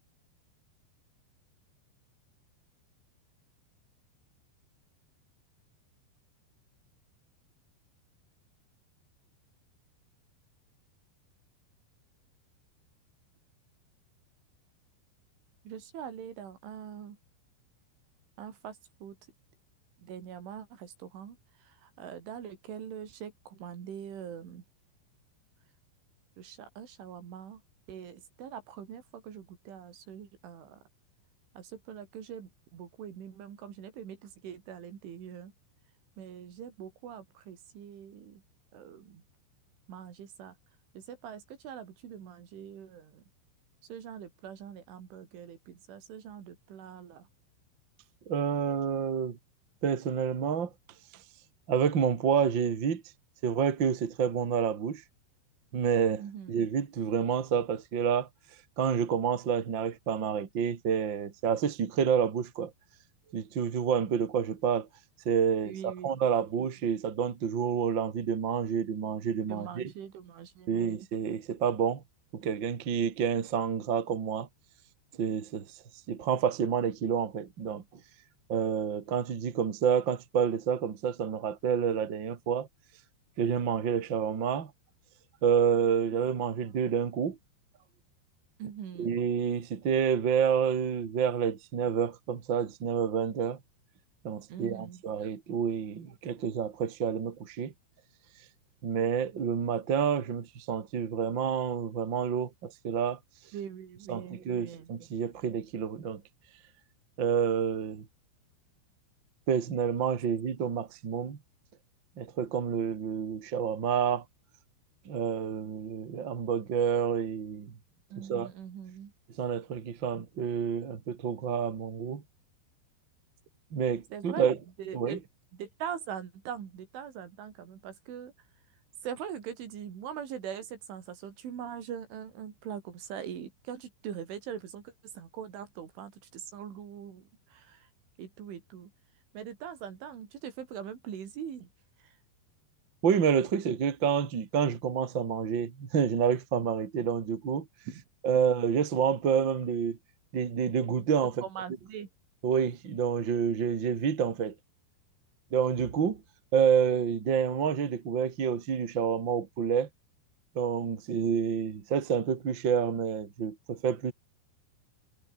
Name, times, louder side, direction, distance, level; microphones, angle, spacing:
voice 1, 15.7-17.2 18.4-19.2 20.0-24.6 26.4-27.6 27.9-30.8 31.6-35.5 36.2-38.4 38.7-39.2 39.9-40.6 40.9-43.2 43.9-47.3 56.2-56.5 65.7-66.7 69.5-71.1 88.6-89.2 94.5-95.3 103.5-104.9 118.1-119.1 124.1-124.5 124.8-125.2 125.5-128.3 129.0-137.9 138.2-138.9 139.3-141.7 142.0-142.2 147.9-148.0 151.4-152.1, right 8 dB, 75° right, 5.8 m, -42 dB
voice 2, 48.3-49.4 49.8-50.7 51.7-53.0 53.4-55.0 55.7-56.2 56.5-58.3 58.8-62.7 63.3-64.9 65.2-69.9 70.7-72.0 72.3-74.5 75.2-75.6 76.1-77.8 78.5-82.7 83.4-84.7 85.4-87.4 89.0-93.6 94.2-97.7 98.8-103.2 104.1-106.2 107.2-108.0 109.5-111.4 112.2-114.2 115.0-117.7 118.3-118.5 119.4-122.2 123.7-124.6 124.9-125.2 143.0-147.7 148.2-150.0 150.3-151.3 152.4-154.5 155.5-156.2 156.5-159.9 160.5-164.1, right 7 dB, 45° right, 1.6 m, -28 dB
omnidirectional pair, 5.5 m